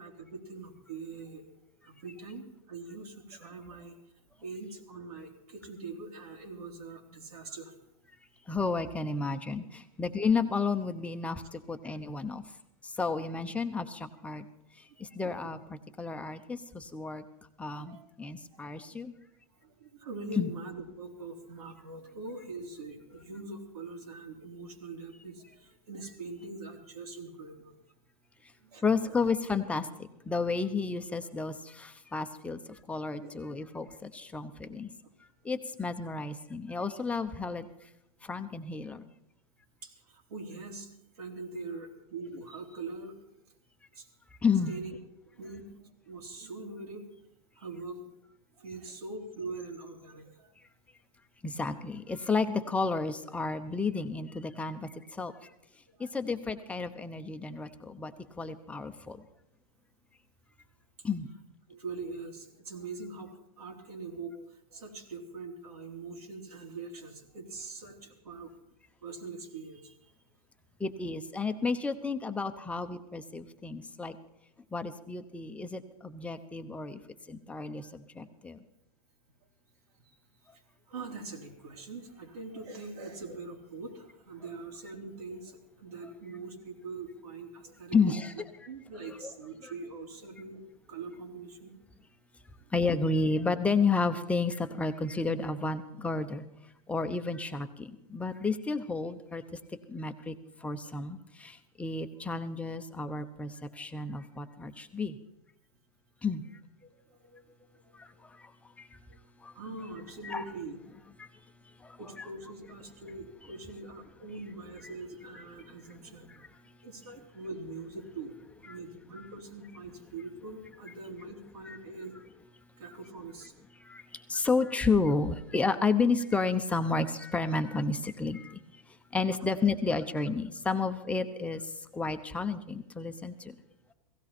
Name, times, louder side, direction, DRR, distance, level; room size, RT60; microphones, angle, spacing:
voice 1, 0.0-1.5 1.8-4.0 4.4-7.7 11.4-11.5 11.9-12.0 15.0-15.3 17.8-18.1 18.5-18.6 18.9-19.0 19.6-27.8 28.6-29.2 33.2-33.4 34.6-34.8 39.8-40.9 41.2-43.2 43.9-44.1 44.6-45.0 45.2-47.1 47.6-48.1 48.5-50.5 55.9-56.1 61.7-68.5 69.0-70.1 77.8-77.9 80.9-88.2 88.6-90.6 90.9-91.9 106.8-108.0 109.1-109.2 109.5-110.8 112.0-116.4 116.6-122.2 122.8-123.5, right 3 dB, 85° right, 1 dB, 3.8 m, -43 dB
voice 2, 8.5-12.4 13.0-14.4 15.0-15.6 16.0-17.2 17.6-19.1 20.4-20.5 28.8-32.6 32.9-34.9 35.4-37.7 38.3-39.0 44.4-44.8 51.4-54.9 55.2-55.3 56.0-58.1 58.4-59.2 61.0-61.3 70.8-74.2 74.7-77.0 77.3-78.6 87.9-88.3 92.7-96.4 96.9-99.4 99.9-100.3 100.6-105.2 106.2-106.4 108.0-108.1 109.4-109.5 110.2-110.4 111.8-112.0 121.6-121.8 123.8-128.6 129.1-131.6 131.9-133.3, left 4 dB, 5° left, 8 dB, 0.9 m, -31 dB
17.0 x 16.0 x 4.4 m, 0.85 s
hypercardioid pair, 140°, 19 cm